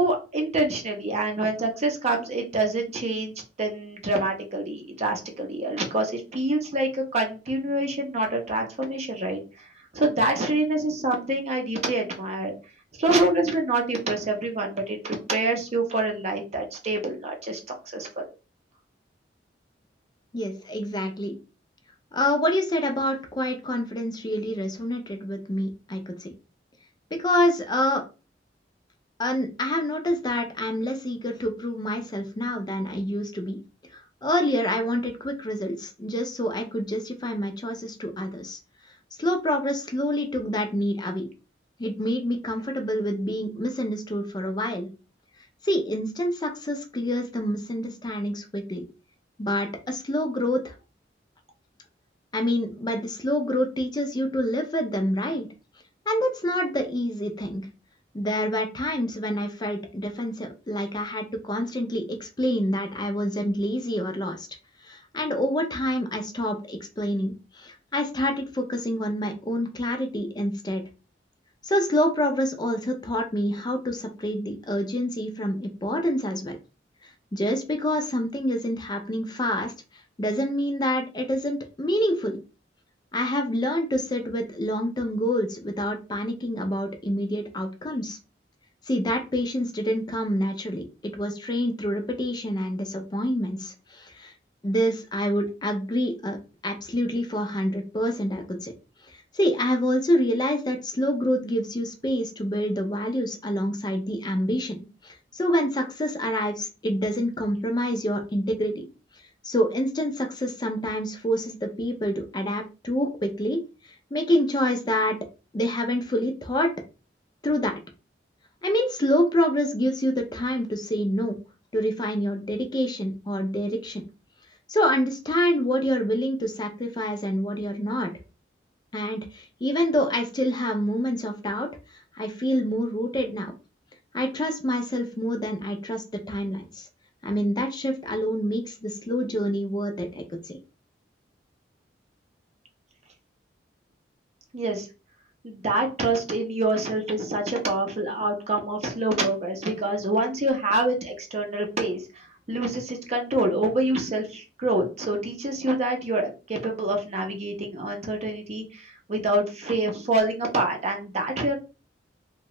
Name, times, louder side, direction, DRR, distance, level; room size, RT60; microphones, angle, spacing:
voice 1, 0.0-9.7 9.9-12.5 13.0-17.6 17.9-18.2 144.5-144.9 145.4-161.6, right 2 dB, 40° right, 3 dB, 0.6 m, -26 dB
voice 2, 20.3-21.4 22.1-26.3 27.2-28.0 29.2-33.6 33.9-38.6 39.2-41.3 41.8-44.9 45.6-48.8 49.4-50.7 52.3-55.5 56.1-57.7 58.1-64.5 64.9-70.8 71.6-76.6 77.3-79.7 80.2-82.4 83.1-88.2 88.9-94.3 94.6-96.4 96.6-98.7 99.3-108.9 109.4-113.6 114.1-115.2 115.5-116.7 117.4-117.8 118.6-121.4 121.7-124.0 124.7-128.1 128.9-131.7 132.1-133.5 134.1-136.9 137.2-140.6, equal, 25° left, 6 dB, 0.5 m, -27 dB
2.8 x 2.2 x 3.0 m, 0.32 s
head